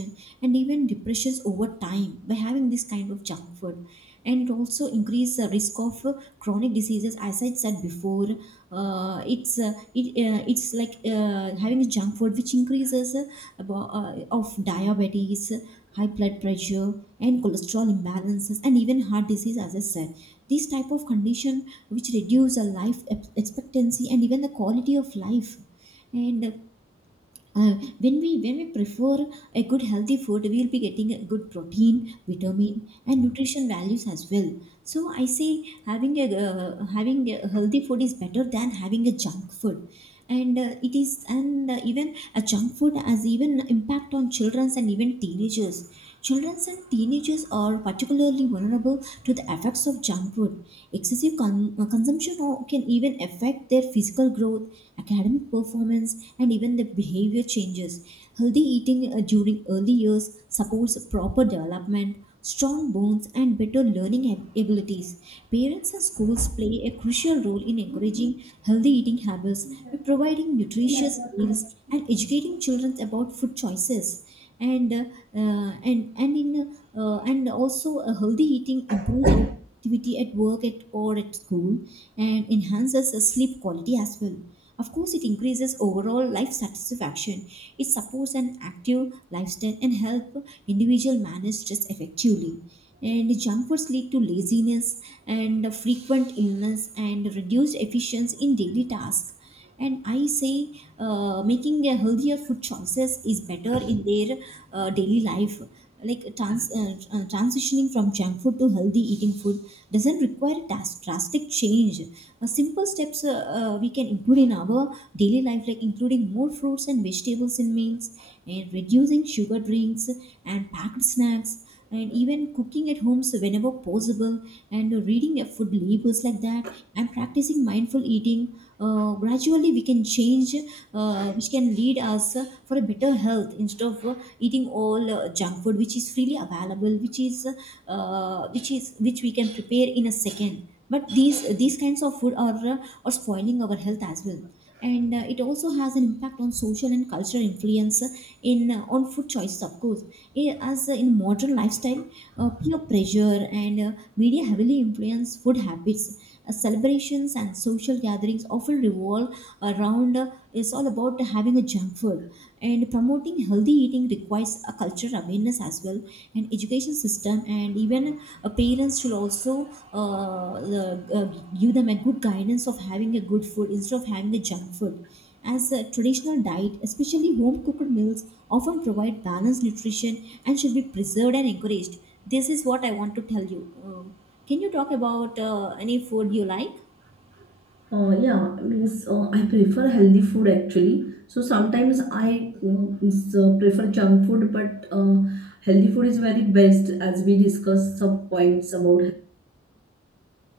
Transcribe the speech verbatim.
and even depressions over time by having this kind of junk food. And it also increase the risk of uh, chronic diseases, as I said before. Uh, it's uh, it, uh, it's like uh, having a junk food which increases uh, about, uh, of diabetes, high blood pressure, and cholesterol imbalances, and even heart disease, as I said. These type of condition which reduce the life ex- expectancy and even the quality of life. And uh, uh, when we when we prefer a good healthy food, we will be getting a good protein, vitamin, and nutrition values as well. So I say having a uh, having a healthy food is better than having a junk food. And uh, it is and uh, even a junk food has even impact on children and even teenagers. Children and teenagers are particularly vulnerable to the effects of junk food. Excessive con- uh, consumption o- can even affect their physical growth, academic performance, and even the behavior changes. Healthy eating uh, during early years supports proper development, strong bones, and better learning ab- abilities. Parents and schools play a crucial role in encouraging healthy eating habits by providing nutritious meals and educating children about food choices. And uh, uh, and and in uh, and also a healthy eating improves our activity at work at or at school, and enhances the sleep quality as well. Of course, it increases overall life satisfaction. It supports an active lifestyle and help individual manage stress effectively. And the junk foods lead to laziness and frequent illness and reduced efficiency in daily tasks. And I say uh, making a healthier food choices is better in their uh, daily life. Like trans- uh, uh, transitioning from junk food to healthy eating food doesn't require a tas- drastic change. Uh, simple steps uh, uh, we can include in our daily life, like including more fruits and vegetables in meals, and reducing sugar drinks and packed snacks, and even cooking at home so whenever possible, and reading a food labels like that, and practicing mindful eating. Uh, gradually we can change, uh, which can lead us uh, for a better health instead of uh, eating all uh, junk food which is freely available, which is uh, which is which we can prepare in a second. But these these kinds of food are uh, are spoiling our health as well. And uh, it also has an impact on social and cultural influence in uh, on food choices, of course. Eh, as uh, in modern lifestyle, uh, peer pressure and uh, media heavily influence food habits. Uh, celebrations and social gatherings often revolve around uh, it's all about having a junk food. And promoting healthy eating requires a cultural awareness as well, and education system, and even uh, parents should also uh, uh, uh, give them a good guidance of having a good food instead of having a junk food. As a traditional diet, especially home cooked meals, often provide balanced nutrition and should be preserved and encouraged. This is what I want to tell you. Um, can you talk about uh, any food you like? Uh, yeah, means uh, I prefer healthy food actually. So sometimes I you know, means, uh, prefer junk food, but uh, healthy food is very best as we discussed some points about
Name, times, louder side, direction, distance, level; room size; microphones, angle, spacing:
voice 1, 0.0-3.8 4.2-8.4 8.7-15.6 15.9-16.9 17.2-25.5 26.1-26.6 27.5-34.6 34.9-54.7 55.1-60.3 60.5-62.1 62.4-71.6 71.9-74.1 74.6-79.5 79.8-81.2 81.5-84.4 84.8-92.6 93.0-99.2 99.5-105.7 106.0-120.2 120.4-121.5 121.9-128.5 128.8-140.6 140.9-144.4 144.8-175.0 175.4-178.2 178.5-181.9 182.3-184.1 184.5-186.8, right 1 dB, 35° right, 1.7 m, -25 dB
voice 2, 69.7-70.0 70.8-71.6 78.9-79.5 103.7-103.8 126.6-126.7 131.1-131.3 152.6-152.7 187.9-199.1, right 1 dB, 55° right, 1.3 m, -20 dB
16.5 x 6.3 x 9.9 m
head